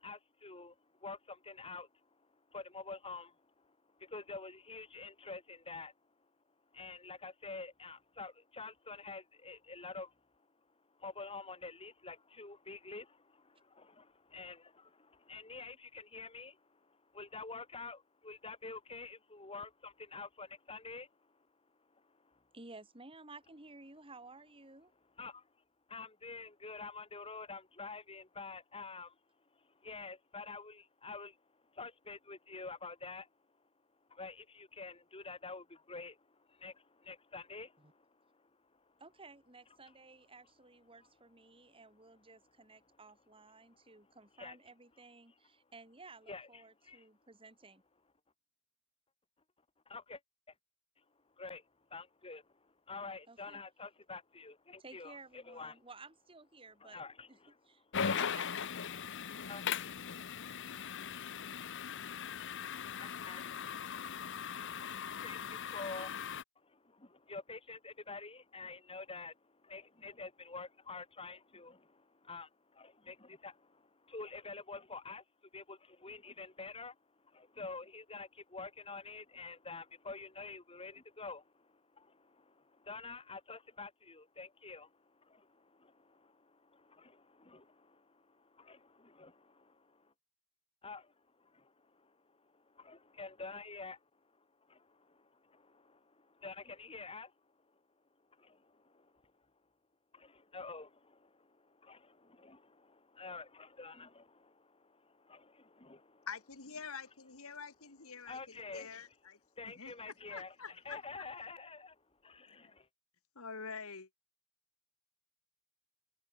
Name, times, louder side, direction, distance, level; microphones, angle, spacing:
voice 1, 0.0-5.9 6.7-10.1 10.9-21.4 21.9-22.4 25.2-25.5 25.9-29.2 29.5-31.4 31.7-33.3 34.1-38.5 38.8-38.9 41.7-41.8 43.6-43.8 44.4-44.6 46.3-47.1 49.9-50.2 51.0-51.1 51.4-55.8 56.8-57.6 57.9-58.3 59.0-59.6 62.9-63.8 64.5-66.1 66.6-75.2 75.5-77.0 77.2-90.1 90.8-94.0 94.4-97.3 98.3-99.3 100.1-106.3 108.2-108.9 109.6-112.9, left 4 dB, 25° left, 2.5 m, -49 dB
voice 2, 22.5-24.9 37.8-37.9 39.0-47.8 53.3-53.6 54.8-57.0 57.3-57.4 57.7-59.1, right 3 dB, 25° right, 2.7 m, -55 dB
sound 1, 57.9-66.4, left 7 dB, 55° left, 0.9 m, -39 dB
voice 3, 106.3-109.4 109.8-111.3 112.6-112.7 113.4-114.1, left 5 dB, 70° left, 1.9 m, -47 dB
head